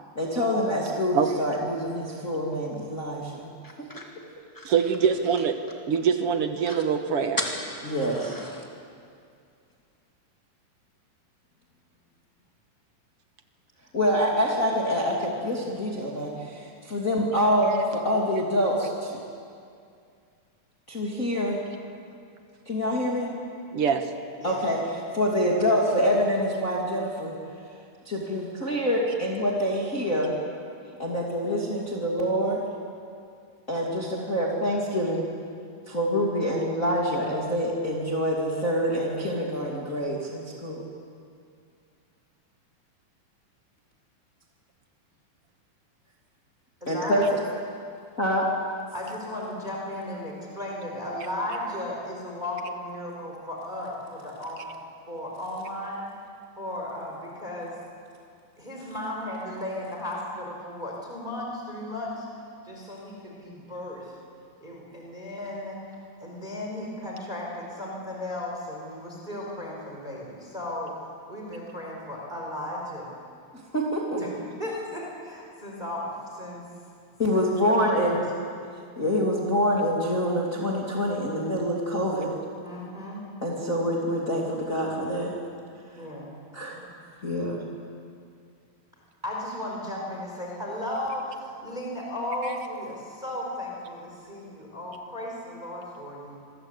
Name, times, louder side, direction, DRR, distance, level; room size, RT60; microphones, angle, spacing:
voice 1, 0.2-3.5 7.8-8.4 13.9-19.2 20.9-21.6 22.7-23.3 24.4-24.8 25.1-27.4 28.0-30.4 31.0-32.6 33.7-35.2 35.9-40.9 46.9-47.4 48.2-48.5 73.5-74.2 77.2-78.2 79.0-82.3 83.4-85.4 86.5-86.8 87.2-87.6, equal, 25° left, -3 dB, 2.7 m, -26 dB
sound 1, 3.6-6.0 6.3-6.4 6.6-6.9 7.3-8.7, left 1 dB, 5° left, 1.6 m, -36 dB
voice 2, 4.7-5.6 5.9-7.5 23.7-24.1, right 7 dB, 55° right, 6 dB, 1.8 m, -24 dB
voice 3, 46.8-47.4 48.9-54.6 55.1-56.1 56.5-57.7 58.6-62.3 62.6-64.1 64.6-65.8 66.2-73.1 74.2-76.6 77.3-78.2 82.6-83.2 83.5-83.6 85.9-86.4 86.7-86.9 89.2-96.3, left 1 dB, 10° right, -2 dB, 4.7 m, -35 dB
27.5 x 22.5 x 8.2 m, 2.4 s
omnidirectional pair, 4.2 m